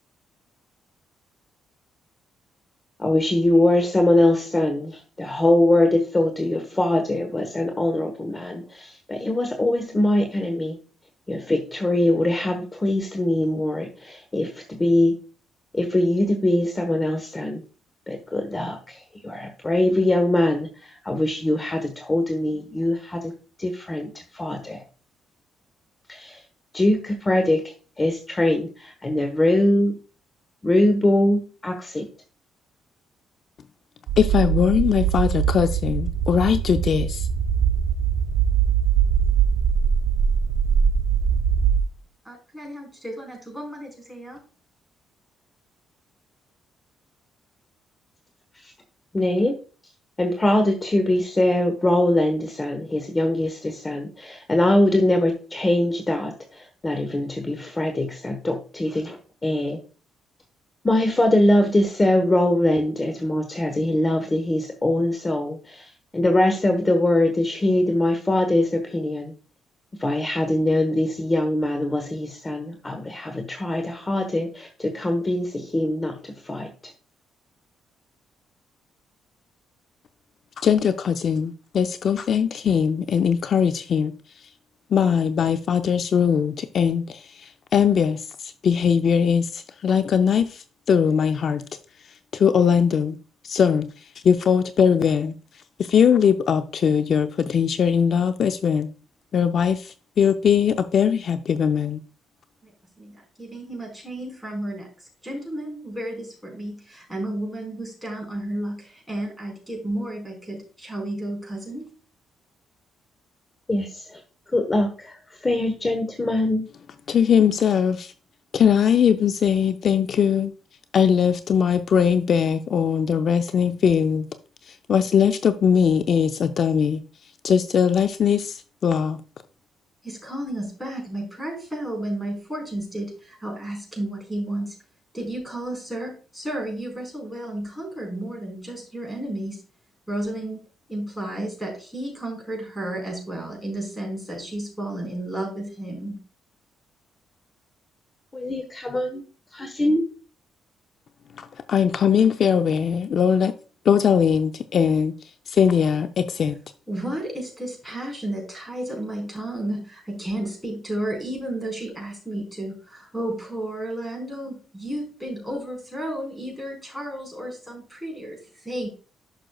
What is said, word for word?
I wish you were someone else's son. The whole world thought your father was an honorable man, but he was always my enemy. Your victory would have pleased me more if to be, if you'd be someone else's son. But good luck. You are a brave young man. I wish you had told me you had a different father. Duke Braddock, his train, and the ruble exit. If I weren't my father's cousin, would I do this? 아, 그냥 죄송해요. 두 번만 해주세요. 네. I'm proud to be Sir Rowland's son, his youngest son, and I would never change that, not even to be Frederick's adopted heir. My father loved Sir Rowland as much as he loved his own soul, and the rest of the world shared my father's opinion. If I had known this young man was his son, I would have tried harder to convince him not to fight. Gentle cousin, let's go thank him and encourage him. My, my father's rude and envious behavior is like a knife through my heart. To Orlando, sir, you fought very well. If you live up to your potential in love as well, your wife will be a very happy woman. Giving him a chain from her neck. Gentlemen, wear this for me. I'm a woman who's down on her luck, and I'd give more if I could. Shall we go, cousin? Yes. Good luck, fair gentleman. To himself, can I even say thank you? I left my brain bag on the wrestling field. What's left of me is a dummy, just a lifeless block. He's calling us back. My pride fell when my fortunes did. I'll ask him what he wants. Did you call us, sir? Sir, you wrestled well and conquered more than just your enemies. Rosalind implies that he conquered her as well, in the sense that she's fallen in love with him. Will you come on, cousin? I'm coming farewell, Rosalind and Celia exit. What is this passion that ties up my tongue? I can't speak to her even though she asked me to. Oh, poor Orlando, you've been overthrown, either Charles or some prettier thing.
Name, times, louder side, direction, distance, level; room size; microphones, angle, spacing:
voice 1, 3.0-10.8 11.3-15.1 15.7-17.6 18.1-23.3 23.6-24.8 26.1-26.4 26.7-30.0 30.6-32.1 48.6-48.7 49.1-49.6 50.2-59.8 60.8-69.3 70.0-76.7 113.7-114.2 114.5-116.7 148.3-149.2 149.5-150.0, left 1 dB, 20° left, 1.1 m, -22 dB
sound 1, 34.1-41.8, right 7 dB, 80° right, 1.2 m, -22 dB
voice 2, 34.2-37.3 80.6-84.1 84.9-91.6 92.3-93.2 93.4-93.9 94.2-95.3 95.8-98.9 99.3-102.0 117.1-118.1 118.5-120.5 120.9-124.2 124.7-127.0 127.4-129.2 151.7-153.5 153.9-155.1 155.5-156.6, left 7 dB, 55° left, 0.4 m, -20 dB
voice 3, 42.2-44.4 102.6-111.9 130.0-134.8 135.1-139.6 140.1-140.6 140.9-146.2 156.9-168.9, right 1 dB, ahead, 4.6 m, -32 dB
11.5 x 6.2 x 2.3 m
cardioid pair, 90°, 0 cm